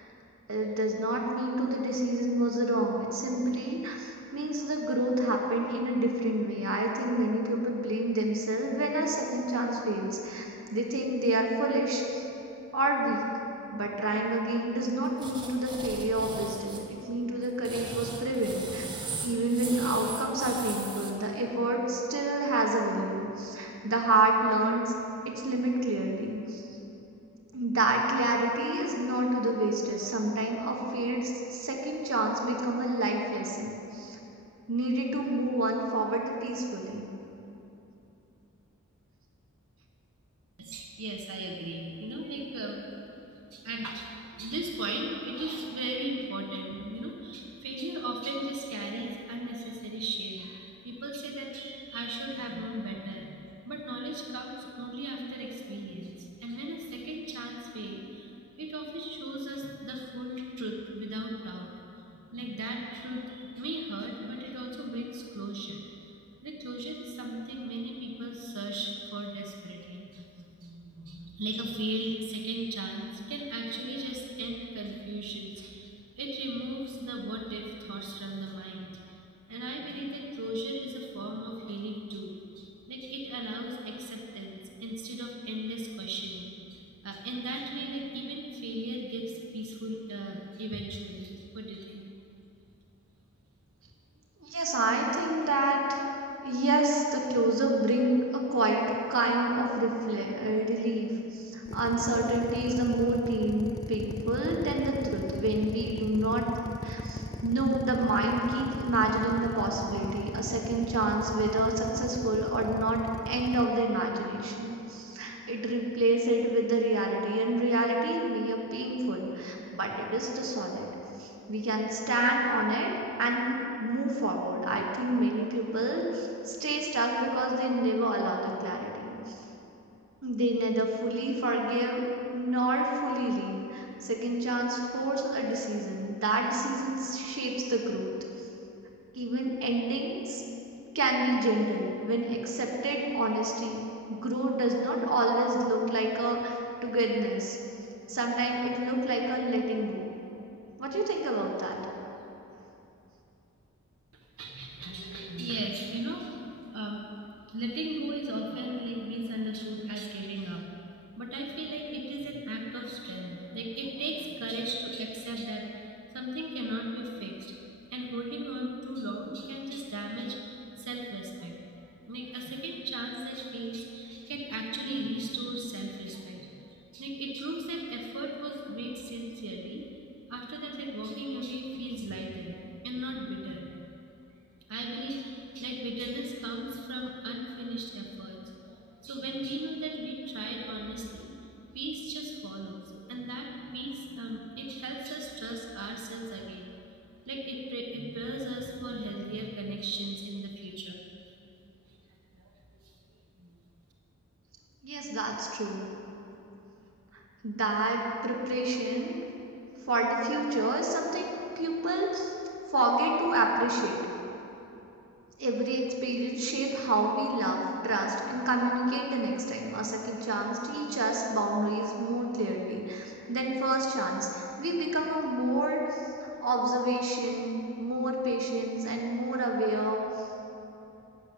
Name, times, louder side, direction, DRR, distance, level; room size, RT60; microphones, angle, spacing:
voice 1, 0.5-12.3 12.7-13.2 13.7-24.9 25.2-26.7 27.5-34.2 34.7-37.1 94.4-96.1 96.4-98.8 99.1-106.5 106.8-120.9 121.2-122.9 123.2-129.4 130.2-132.0 132.3-138.1 139.1-140.4 140.9-146.5 146.8-147.6 148.1-150.1 150.8-151.8 204.8-205.9 207.4-209.2 209.9-211.3 211.6-212.3 212.7-214.0 215.4-230.3, right 1 dB, 65° right, 0 dB, 1.5 m, -29 dB
sound 1, 15.2-16.8 17.4-21.1, right 4 dB, 20° right, 1.0 m, -38 dB
voice 2, 40.6-43.2 43.5-58.3 58.6-66.1 66.4-79.2 79.5-92.0 154.1-156.4 156.7-157.0 157.5-160.7 161.2-167.5 167.9-171.5 172.1-179.8 180.3-183.9 184.7-191.5 191.7-196.7 197.2-201.0 201.9-202.0 202.4-202.5 202.8-202.9 203.4-203.5, right 1 dB, 85° right, 0 dB, 1.3 m, -37 dB
Drill, 101.7-113.6, left 2 dB, 15° left, 0.3 m, -38 dB
12.0 x 7.0 x 8.7 m, 2.9 s
head